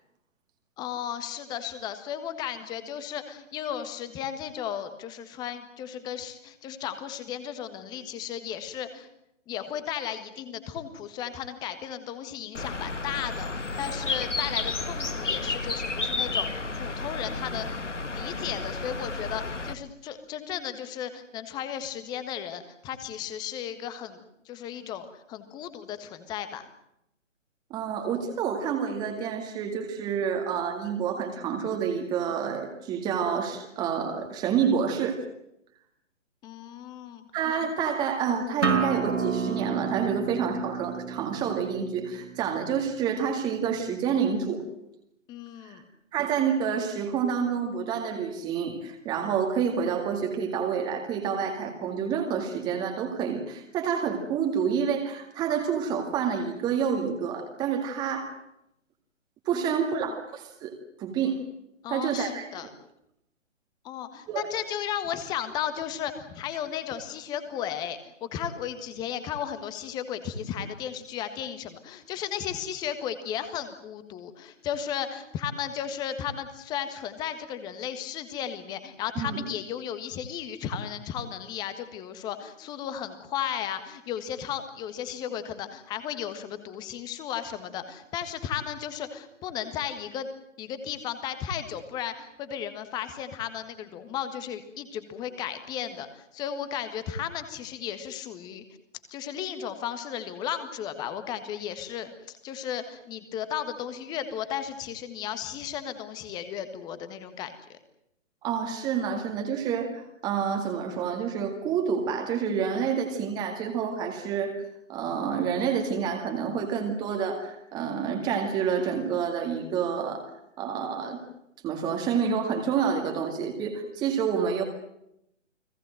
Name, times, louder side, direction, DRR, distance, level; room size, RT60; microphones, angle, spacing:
voice 1, 0.8-9.1 9.5-17.9 18.1-26.7 36.4-37.3 45.3-45.8 59.5-60.1 61.8-62.7 63.8-90.3 90.6-98.6 99.1-107.8, left 9 dB, 10° left, 11 dB, 1.6 m, -35 dB
Bird, 12.5-19.7, left 3 dB, 70° left, 2.3 m, -31 dB
voice 2, 27.7-35.2 37.3-44.6 45.6-45.8 46.1-58.3 59.5-61.4 61.9-62.5 64.3-64.4 79.2-79.4 108.4-114.6 114.9-120.3 120.6-121.2 121.6-124.6, right 7 dB, 10° right, 3 dB, 2.0 m, -28 dB
Acoustic guitar, 38.6-43.8, right 5 dB, 75° right, 5.5 m, -31 dB
30.0 x 20.0 x 7.7 m, 0.80 s
figure-of-eight pair, 140°, 38 cm